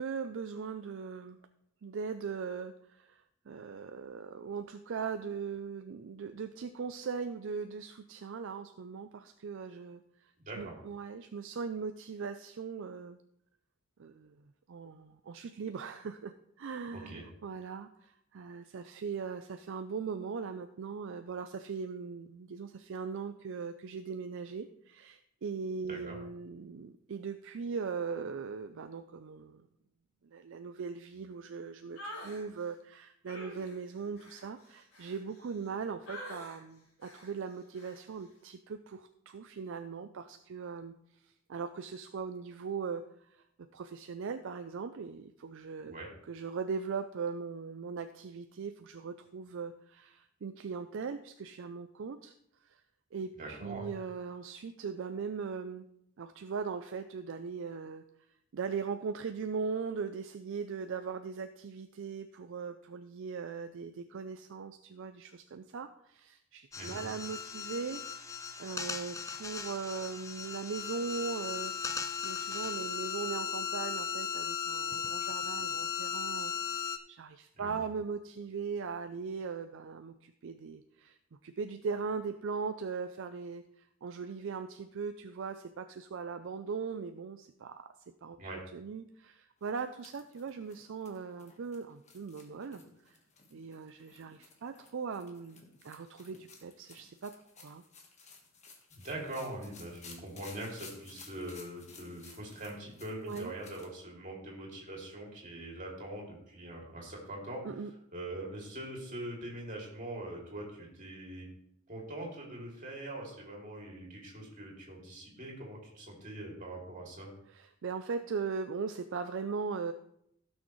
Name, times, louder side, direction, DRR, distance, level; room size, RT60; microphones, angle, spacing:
voice 1, 0.0-1.4 1.8-10.3 10.6-13.2 14.0-14.4 14.7-29.6 30.2-43.4 43.7-45.9 46.3-52.3 52.6-52.8 53.1-55.8 56.2-58.0 58.5-68.0 68.6-81.2 81.4-87.9 88.2-88.4 88.7-93.2 93.5-95.6 95.8-97.8 103.2-103.5 107.6-107.9 117.5-119.9, right 5 dB, 60° right, 8 dB, 0.4 m, -39 dB
voice 2, 10.4-10.7 16.9-17.2 25.9-26.2 45.8-46.1 53.4-53.9 66.7-67.1 77.6-77.8 88.4-88.6 98.9-107.6 108.1-111.5 111.9-117.3, right 1 dB, 40° right, -2 dB, 2.7 m, -43 dB
sound 1, 31.9-32.4 33.3-35.7 36.1-36.6 37.0-37.3 37.7-38.0, left 1 dB, 70° left, 4.0 m, -47 dB
sound 2, 66.7-77.0, left 7 dB, 15° left, 0.4 m, -37 dB
sound 3, 89.6-103.9, left 4 dB, 35° left, 1.3 m, -56 dB
15.5 x 6.3 x 3.1 m, 0.75 s
head